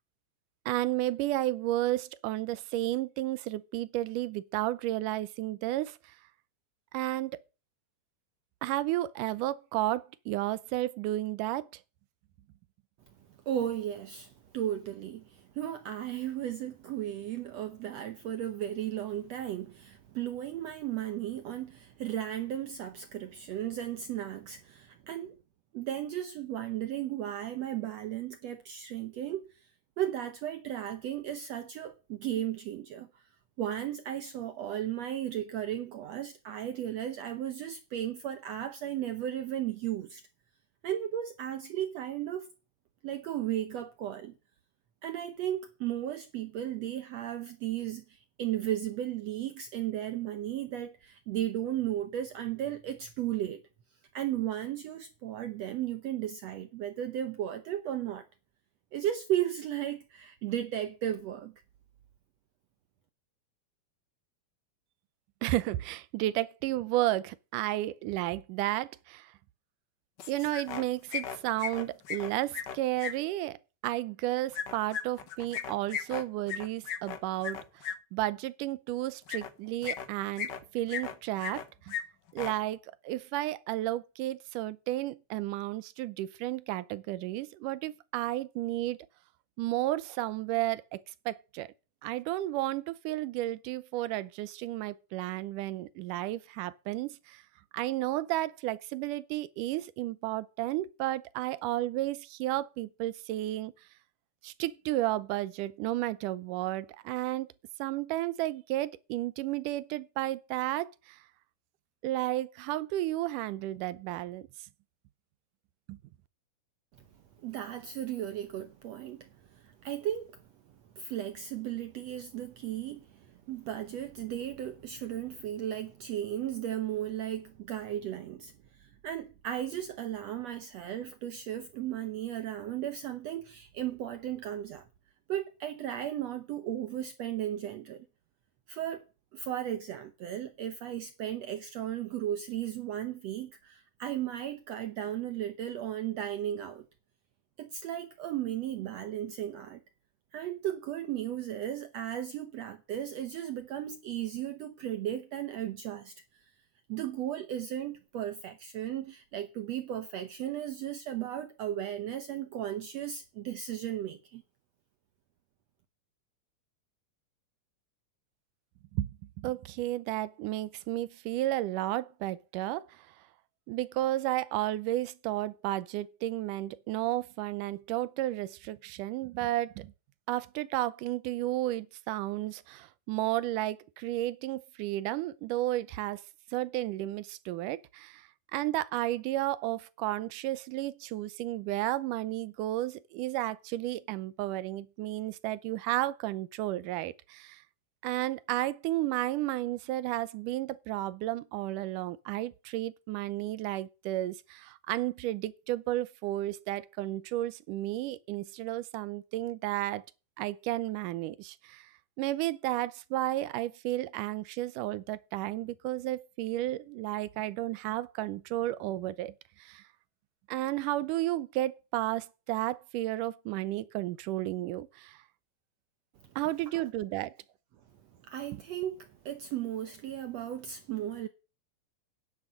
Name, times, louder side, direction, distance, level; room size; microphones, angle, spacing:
voice 1, 0.7-6.0 6.9-7.4 8.6-11.7 65.4-69.3 70.3-82.0 82.3-89.0 89.6-91.7 92.0-97.4 97.7-103.7 104.4-107.5 107.8-111.2 112.0-114.5 115.9-116.0 168.9-169.1 169.4-173.1 173.7-179.9 180.3-186.2 186.5-197.6 198.0-210.0 210.4-211.9 212.2-219.8 220.5-225.2 226.4-227.3, right 16 dB, 85° right, 2.3 m, -32 dB
voice 2, 13.5-25.4 25.7-29.7 30.0-33.2 33.6-40.2 40.8-42.5 43.0-44.3 45.0-53.6 54.1-58.3 58.9-61.5 117.0-117.1 117.4-120.4 121.0-134.9 135.3-138.1 138.7-139.0 139.3-146.9 147.6-149.8 150.3-156.5 156.9-164.4 226.2-226.3 226.7-226.8 228.2-231.3, right 11 dB, 65° right, 1.8 m, -35 dB
sound 1, 70.2-70.8 71.1-73.1 74.5-77.9 79.3-79.5 79.8-80.6 80.9-81.6 81.9-82.0 82.3-82.5, left 8 dB, 65° left, 1.1 m, -36 dB
10.5 x 8.5 x 6.5 m
omnidirectional pair, 3.6 m